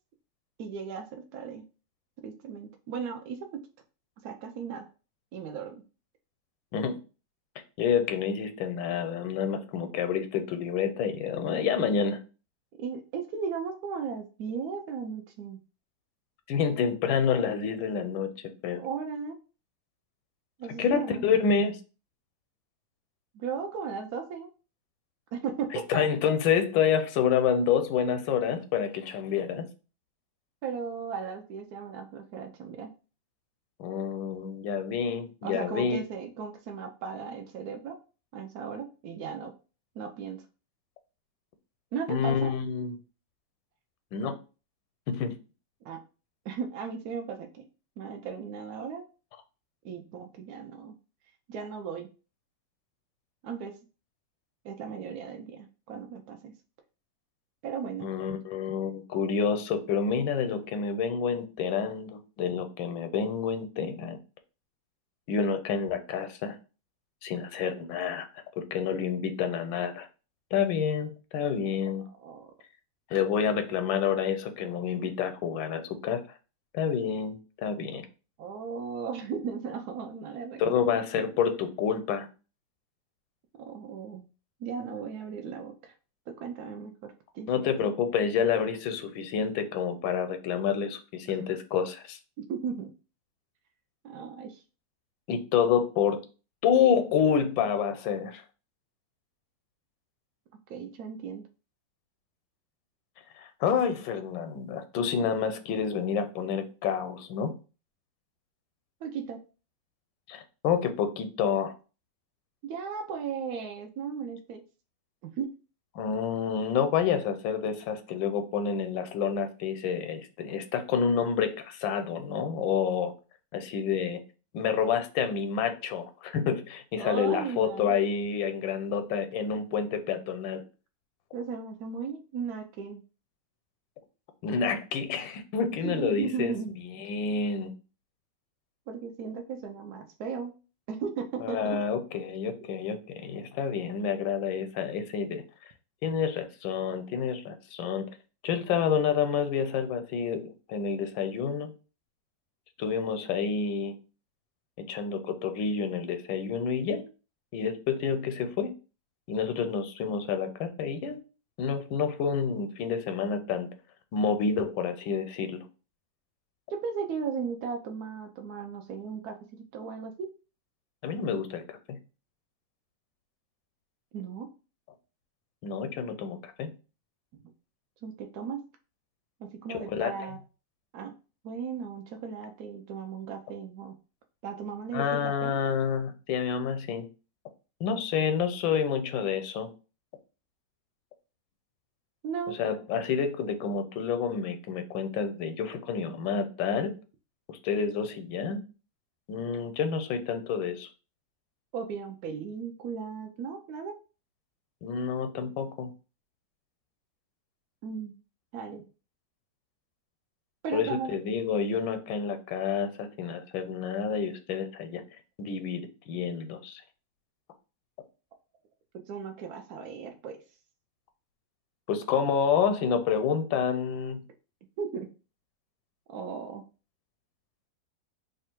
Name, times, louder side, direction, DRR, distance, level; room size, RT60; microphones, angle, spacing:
voice 1, 0.6-1.6 2.2-3.6 4.2-4.9 5.3-5.8 11.4-11.5 12.8-15.6 18.8-19.4 20.6-21.2 23.3-24.5 25.3-26.0 30.6-32.9 35.4-38.0 38.3-39.5 40.0-40.4 41.9-42.5 45.8-46.0 46.5-47.6 48.0-49.0 49.8-50.9 51.5-52.1 53.4-53.7 54.6-56.5 57.6-58.1 72.2-72.5 78.4-81.3 83.6-84.3 84.6-85.9 86.3-87.5 91.3-91.4 92.5-92.9 94.0-94.6 100.7-101.5 109.0-109.4 112.6-114.6 115.2-115.5 127.0-127.9 131.3-133.0 135.8-136.7 138.9-140.5 140.9-141.8 166.7-170.3 174.1-174.5 177.3-177.5 178.0-178.7 179.4-180.4 180.9-181.2 181.4-183.9 184.4-185.5 192.2-192.6 201.7-204.0 207.8-208.1 208.5-208.9 210.6-211.2 218.9-220.4 224.8-225.1 226.1-226.6, right 6 dB, 70° right, 5 dB, 0.9 m, -36 dB
voice 2, 7.8-12.2 16.5-18.3 18.6-18.8 20.8-21.8 25.9-29.7 33.8-36.0 42.1-43.0 44.1-44.3 45.1-45.3 58.0-64.2 65.3-66.5 67.2-68.3 68.6-70.1 70.5-72.0 73.1-76.2 76.7-78.0 80.6-82.3 87.5-92.2 95.3-96.2 96.6-98.4 103.4-107.5 110.3-111.7 115.9-123.1 123.5-124.2 124.5-130.6 134.4-136.5 136.8-137.7 141.4-145.4 146.0-148.0 148.4-151.7 152.8-153.9 154.9-157.0 157.5-158.7 159.3-161.2 161.6-163.7 164.1-165.6 171.0-171.6 171.9-172.0 175.6-176.7 179.7-180.1 184.9-187.1 187.8-189.7 192.5-196.9 197.6-198.6 199.3-200.9 204.8-205.9 210.7-215.0 215.4-215.8 216.1-216.8 221.9-224.2, left 7 dB, 85° left, 8 dB, 1.4 m, -28 dB
3.2 x 2.3 x 4.4 m, 0.34 s
omnidirectional pair, 2.0 m